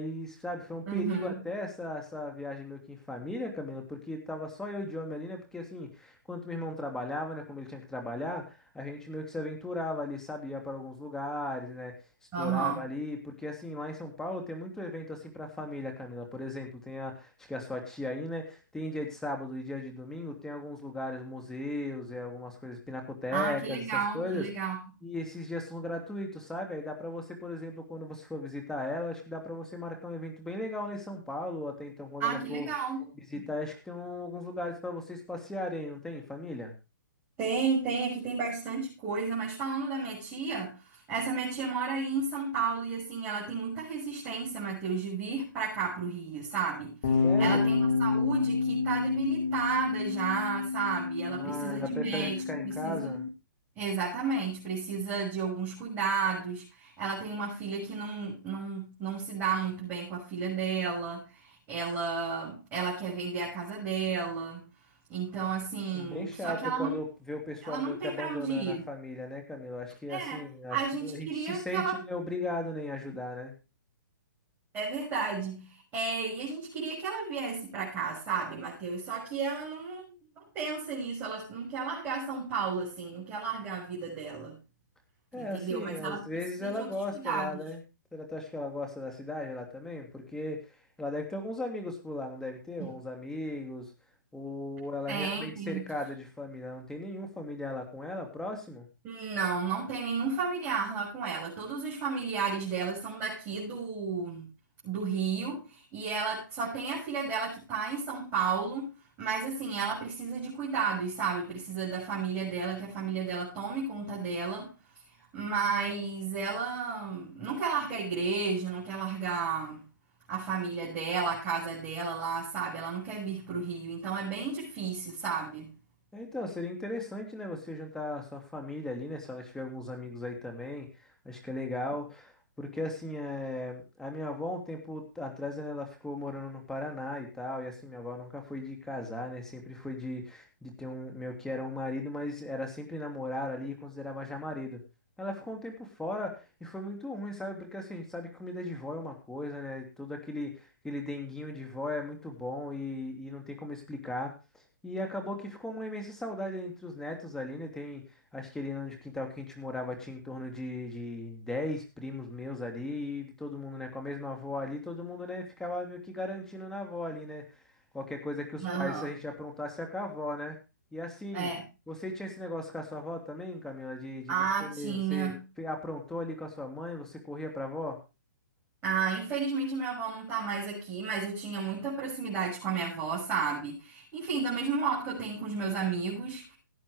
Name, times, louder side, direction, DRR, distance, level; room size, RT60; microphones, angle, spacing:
voice 1, 0.0-12.0 12.4-24.5 25.0-32.7 33.3-36.7 47.2-47.7 51.3-53.2 65.9-73.5 85.3-87.8 88.1-93.9 94.3-98.9 126.1-130.9 131.2-144.8 145.2-154.3 154.8-158.0 158.3-167.5 167.9-170.6 170.9-171.5 171.9-175.3 175.6-178.0, left 2 dB, 5° left, 3 dB, 2.7 m, -37 dB
voice 2, 0.9-1.4 12.3-12.8 23.3-24.8 32.2-33.1 33.3-33.4 37.4-40.8 41.1-53.2 53.8-61.3 61.7-64.6 65.1-67.0 67.6-68.8 70.1-71.9 74.7-84.6 85.3-86.3 86.6-87.6 92.8-92.9 95.1-95.9 99.0-104.5 104.8-108.9 109.2-114.7 115.3-119.8 120.3-125.7 168.6-169.1 171.3-171.6 174.3-175.4 178.8-186.5, right 5 dB, 20° right, -7 dB, 6.5 m, -33 dB
sound 1, 47.0-53.3, left 4 dB, 70° left, 3.3 m, -29 dB
17.5 x 8.6 x 3.4 m, 0.29 s
hypercardioid pair, 150°, 11 cm